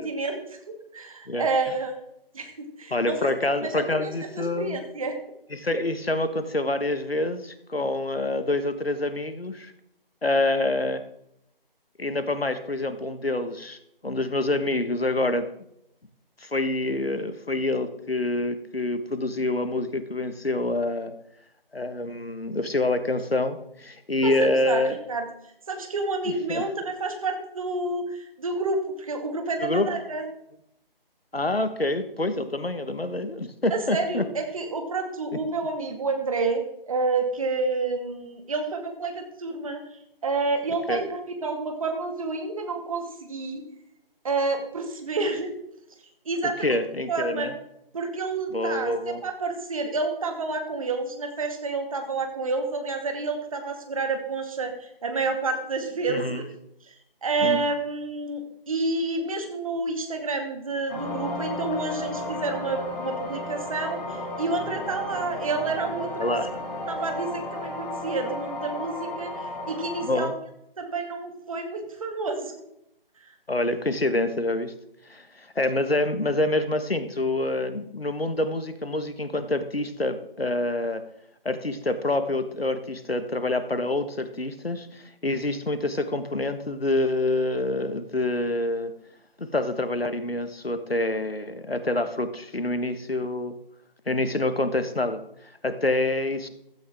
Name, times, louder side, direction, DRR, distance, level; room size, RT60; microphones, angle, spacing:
voice 1, 0.0-2.0 2.3-3.3 3.6-5.2 24.2-25.3 25.7-30.3 33.7-39.8 40.2-43.6 44.2-45.5 46.3-46.8 47.1-47.5 47.9-56.4 56.8-56.9 57.2-66.3 66.9-70.3 70.8-72.5, right 3 dB, 35° right, 5 dB, 2.2 m, -29 dB
voice 2, 2.9-4.8 5.5-9.7 10.2-11.0 12.0-15.5 16.4-21.1 21.7-25.0 26.5-26.6 29.6-29.9 31.3-34.2 40.9-41.0 46.6-47.5 48.5-49.2 56.1-56.4 57.4-57.7 66.2-66.5 70.0-70.4 73.5-74.7 75.1-81.0 81.4-88.9 89.4-93.6 94.0-96.5, left 2 dB, 85° left, 10 dB, 1.6 m, -26 dB
sound 1, 60.9-70.1, left 1 dB, 15° left, 3.1 m, -33 dB
15.5 x 12.0 x 3.6 m, 0.78 s
figure-of-eight pair, 155°, 29 cm